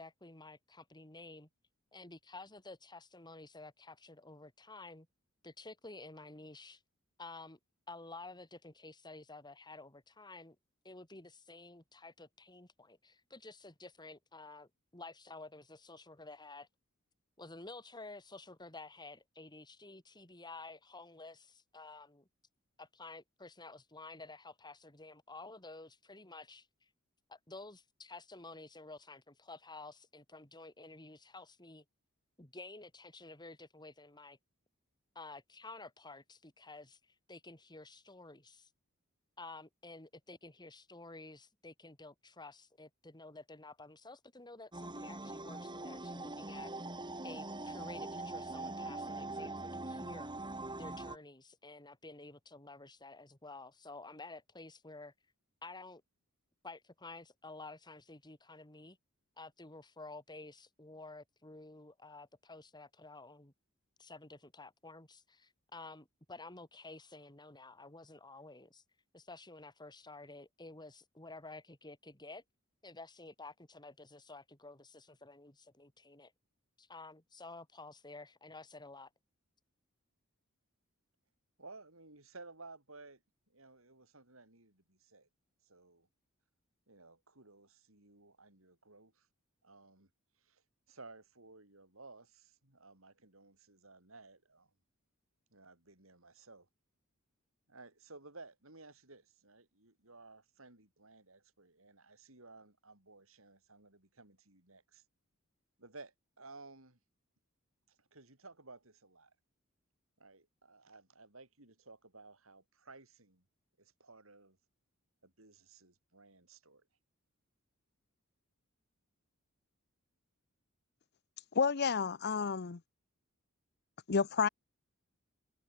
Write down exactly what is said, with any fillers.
exactly my company name. And because of the testimonies that I've captured over time, particularly in my niche, um, a lot of the different case studies I've had over time, it would be the same type of pain point, but just a different uh, lifestyle, whether it was a social worker that had was in the military, a social worker that had A D H D, T B I, homeless, um, a blind person that was blind that I helped pass their exam. All of those pretty much, uh, those testimonies in real time from Clubhouse and from doing interviews helps me gain attention in a very different way than my uh, counterparts, because they can hear stories. Um, and if they can hear stories, they can build trust, if, to know that they're not by themselves, but to know that something actually works when they're actually looking at a curated picture of someone passing the exams. They can hear their journeys, and I've been able to leverage that as well. So I'm at a place where I don't fight for clients. A lot of times they do come to me uh, through referral base or through uh, the posts that I put out on seven different platforms. Um, but I'm okay saying no now. I wasn't always. Especially when I first started, it was whatever I could get, could get, investing it back into my business so I could grow the systems that I needed to maintain it. Um, so I'll pause there. I know I said a lot. Well, I mean, you said a lot, but, you know, it was something that needed to be said. So, you know, kudos to you on your growth. Um, sorry for your loss. Uh, my condolences on that. Um, you know, I've been there myself. All right, so Levette, let me ask you this, right? You, you are a friendly brand expert, and I see you're on, on board, Sharon, so I'm going to be coming to you next. Levette, um, because you talk about this a lot, right? I, I'd like you to talk about how pricing is part of a business's brand story. Well, yeah, um, your price.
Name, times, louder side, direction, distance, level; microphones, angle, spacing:
voice 1, 0.0-1.5 1.9-5.1 5.4-6.8 7.2-7.6 7.9-10.6 10.8-16.7 17.4-22.3 22.8-26.9 27.3-31.8 32.4-34.4 35.1-38.7 39.4-46.7 47.2-50.3 50.8-55.1 55.6-56.0 56.6-59.0 59.4-63.5 64.0-68.8 69.1-72.4 72.8-76.3 76.8-79.1, left 3 dB, 20° left, 3.3 m, -51 dB
sound 1, 44.7-51.2, right 2 dB, 20° right, 4.7 m, -42 dB
voice 2, 81.6-83.2 83.5-85.3 85.6-86.1 86.9-89.3 89.6-90.1 90.4-94.7 95.5-96.7 97.7-105.0 105.8-107.0 107.9-109.3 110.2-113.4 113.8-114.6 115.2-116.9, right 3 dB, 70° right, 6.1 m, -56 dB
voice 3, 121.5-122.8 124.1-124.5, left 5 dB, 50° left, 0.7 m, -30 dB
head